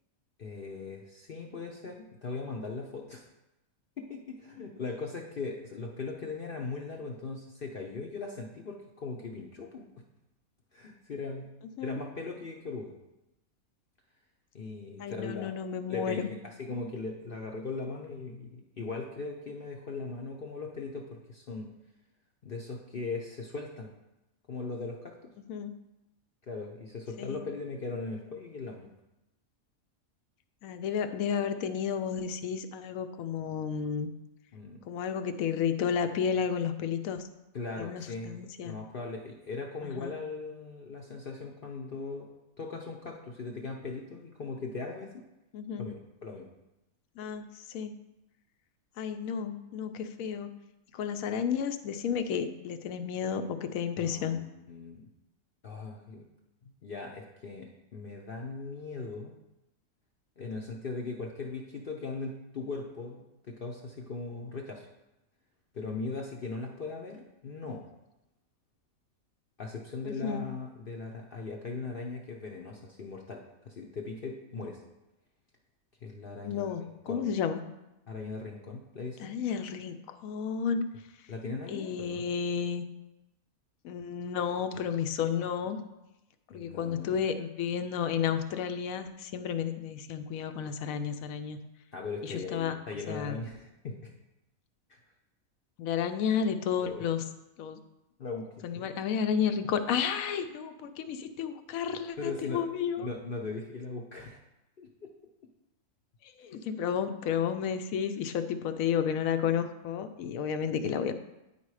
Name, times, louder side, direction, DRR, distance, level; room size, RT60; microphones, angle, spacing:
voice 1, 0.4-3.3 4.0-9.8 10.7-11.5 11.8-12.9 14.5-15.5 15.9-21.7 22.4-23.9 24.5-25.3 26.4-28.9 34.5-34.8 37.5-38.3 38.6-42.3 42.6-45.2 45.8-45.9 46.2-46.5 54.0-55.1 55.6-56.2 56.8-59.3 60.4-64.9 65.7-67.8 69.6-74.8 76.0-77.3 78.1-79.3 81.3-82.3 86.5-87.2 91.9-94.1 94.9-95.0 96.8-97.0 98.2-98.9 102.2-102.6 103.0-104.4 104.8-105.1, left 3 dB, 50° left, 0 dB, 0.7 m, -39 dB
voice 2, 15.0-16.3 25.5-25.7 27.2-27.4 30.6-34.1 34.9-37.3 37.8-38.8 39.8-40.1 45.5-45.9 47.2-47.9 49.0-50.5 50.9-54.4 70.1-70.4 76.4-77.6 79.2-80.8 81.7-82.9 83.8-85.8 86.5-91.6 92.2-92.8 93.1-93.4 95.8-97.2 97.6-97.8 98.6-103.1 106.4-111.1, left 7 dB, 75° left, 9 dB, 1.0 m, -32 dB
9.7 x 4.2 x 4.8 m, 0.94 s
omnidirectional pair, 1.5 m